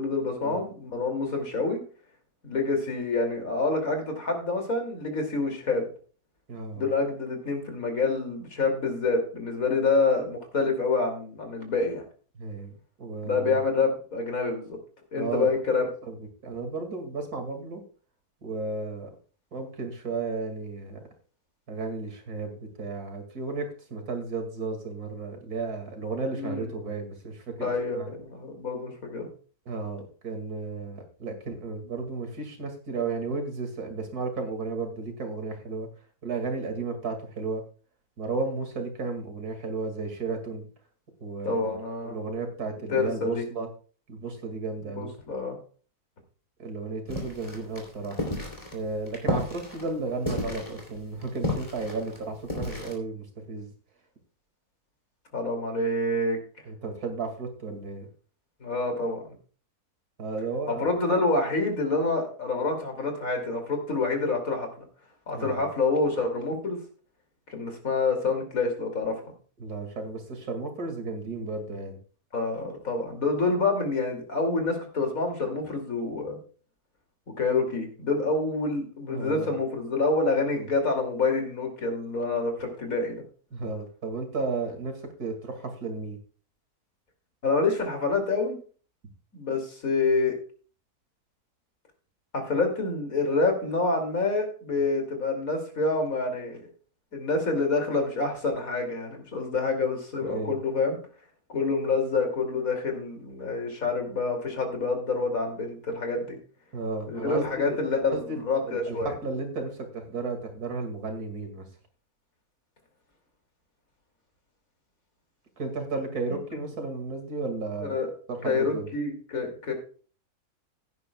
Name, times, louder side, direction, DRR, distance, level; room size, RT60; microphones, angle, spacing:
voice 1, 0.0-1.8 2.4-5.9 6.7-12.0 13.2-14.8 15.1-15.9 26.4-26.7 27.6-29.3 41.4-42.2 42.9-43.4 44.9-45.6 55.3-56.4 58.6-59.2 60.7-64.7 65.3-66.8 67.5-69.2 72.3-76.4 77.4-83.2 87.4-88.6 89.3-90.4 92.3-96.7 97.1-101.0 101.5-106.4 107.1-109.1 116.3-116.4 117.8-118.1 118.4-119.7, left 3 dB, 60° left, 3 dB, 3.0 m, -27 dB
voice 2, 6.5-6.9 12.4-12.7 13.0-13.6 15.2-15.5 16.1-16.2 16.4-17.8 18.4-19.1 19.5-21.0 21.7-22.5 22.8-28.1 29.7-35.9 36.2-37.6 38.2-40.7 41.2-41.8 42.0-43.7 44.1-45.1 46.6-48.2 48.7-53.7 56.7-58.1 60.2-60.9 65.3-65.7 69.6-72.0 79.1-79.5 80.5-80.7 83.5-86.2 100.3-100.5 106.7-108.4 108.7-111.7 115.6-117.9 118.3-118.9, right 3 dB, 70° right, 5 dB, 2.7 m, -33 dB
sound 1, 47.1-52.9, left 1 dB, 20° left, 2.9 m, -33 dB
16.5 x 9.6 x 2.3 m, 0.40 s
omnidirectional pair, 1.7 m